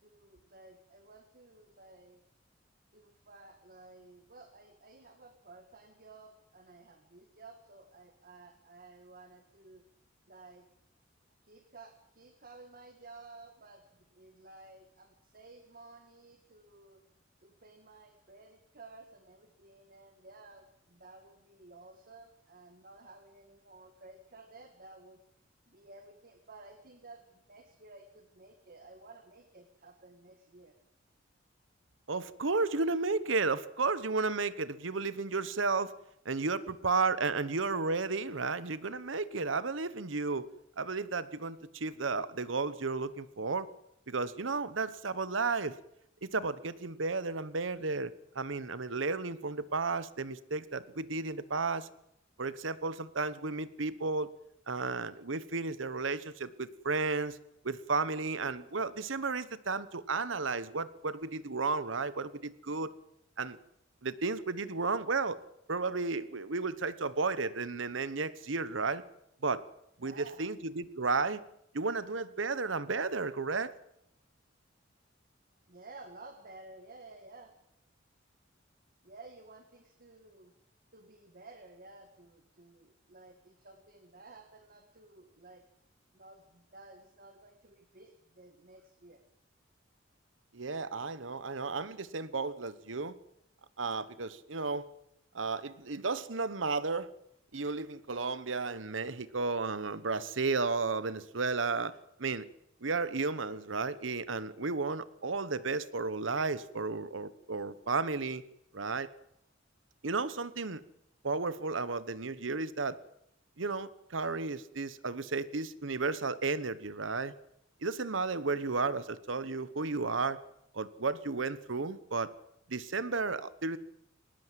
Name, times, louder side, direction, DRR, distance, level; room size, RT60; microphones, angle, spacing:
voice 1, 0.0-2.2 2.9-9.8 10.3-10.7 11.4-17.0 17.4-25.2 25.7-30.7 70.0-70.5 75.7-77.6 79.0-80.5 80.9-85.6 86.1-89.2, right 3 dB, 50° right, 6 dB, 1.8 m, -54 dB
voice 2, 32.1-35.9 36.2-40.5 40.8-43.7 44.1-45.8 46.2-51.9 52.4-54.3 54.7-57.4 57.6-62.9 63.4-63.6 64.0-65.4 65.7-69.0 69.4-69.6 70.0-71.4 71.7-73.7 90.5-93.1 93.8-94.9 95.3-97.1 97.5-102.5 102.8-108.4 108.7-109.1 110.0-110.8 111.2-113.0 113.6-117.3 117.8-120.4 120.7-122.3 122.7-123.8, right 4 dB, 80° right, 16 dB, 1.1 m, -33 dB
19.5 x 19.0 x 7.6 m, 0.79 s
head